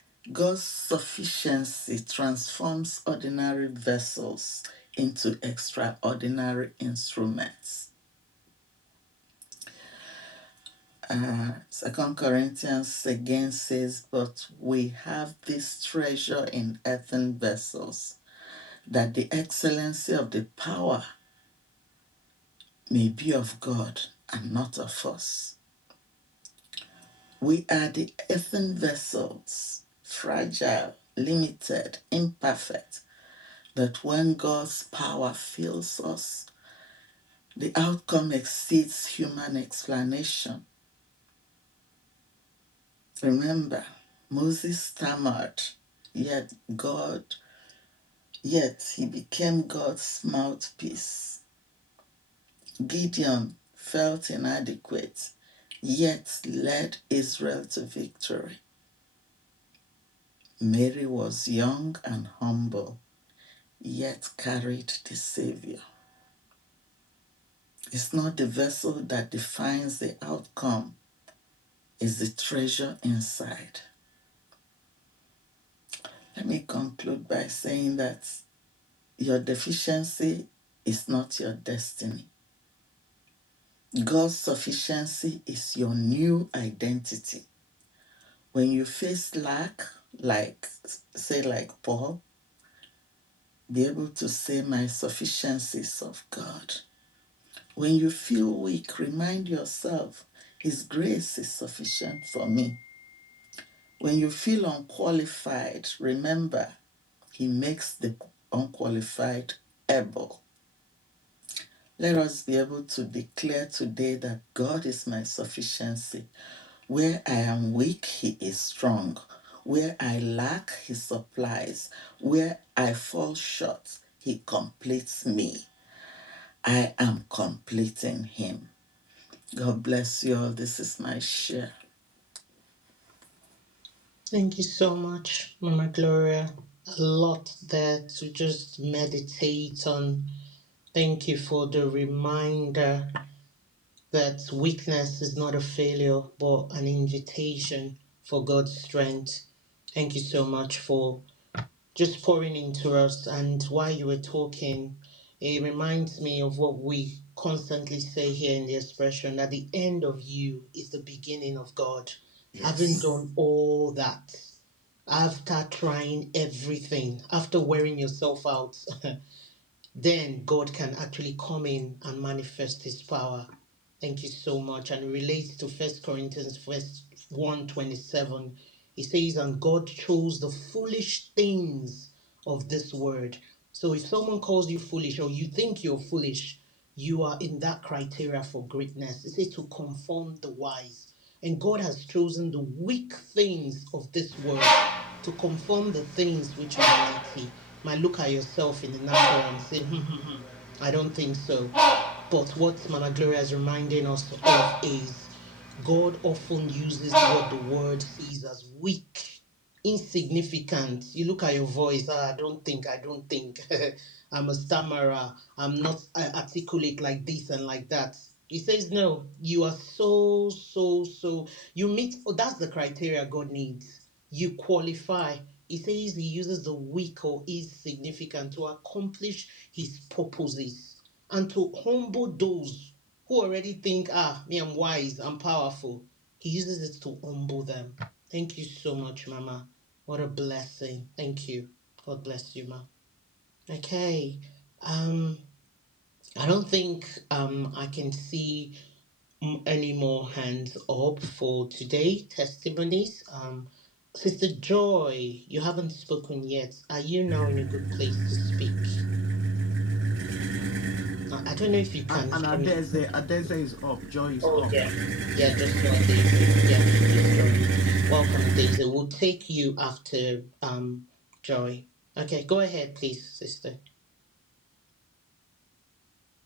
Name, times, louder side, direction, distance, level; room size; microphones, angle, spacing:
voice 1, 0.2-7.8 9.7-10.5 11.1-21.1 22.9-25.5 26.8-27.1 27.4-29.8 30.0-32.8 33.3-36.9 37.6-40.6 43.2-44.0 44.3-45.7 46.1-47.2 48.4-51.3 52.8-53.5 53.8-55.3 55.8-58.6 60.6-62.9 63.8-65.9 67.9-70.9 72.0-73.9 76.0-78.4 79.2-80.4 80.9-82.3 83.9-87.4 88.5-92.2 93.7-96.8 97.8-103.2 103.5-103.6 104.0-106.7 107.3-108.1 108.5-109.4 109.9-110.3 111.5-111.6 112.0-125.6 125.9-128.6 129.5-131.8 162.5-163.0, left 1 dB, 20° right, 1.4 m, -29 dB
voice 2, 134.3-140.5 140.9-143.3 144.1-147.9 148.3-149.4 149.9-151.2 151.5-151.6 152.0-162.2 162.6-164.5 165.1-169.5 169.9-173.5 174.0-177.0 177.3-178.6 179.0-182.1 182.5-183.5 183.7-186.5 187.0-191.0 191.4-194.8 195.2-200.5 200.8-201.9 202.3-209.4 209.8-224.0 224.3-230.9 231.3-232.9 233.3-236.1 236.4-237.9 238.3-239.7 240.1-241.7 242.1-242.8 243.7-244.5 244.8-245.5 246.3-248.9 249.4-253.6 254.1-259.0 261.3-263.0 264.4-264.9 265.3-271.1 271.4-271.9 272.2-273.8, right 1 dB, 35° right, 1.3 m, -29 dB
Bird, 194.4-196.2 196.8-197.4 198.1-198.3 198.5-208.2, equal, 5° left, 0.6 m, -25 dB
sound 1, 257.3-268.8, right 3 dB, 60° right, 0.5 m, -25 dB
voice 3, 262.1-264.7 265.3-265.7, left 3 dB, 55° left, 0.6 m, -29 dB
6.8 x 2.3 x 3.1 m
head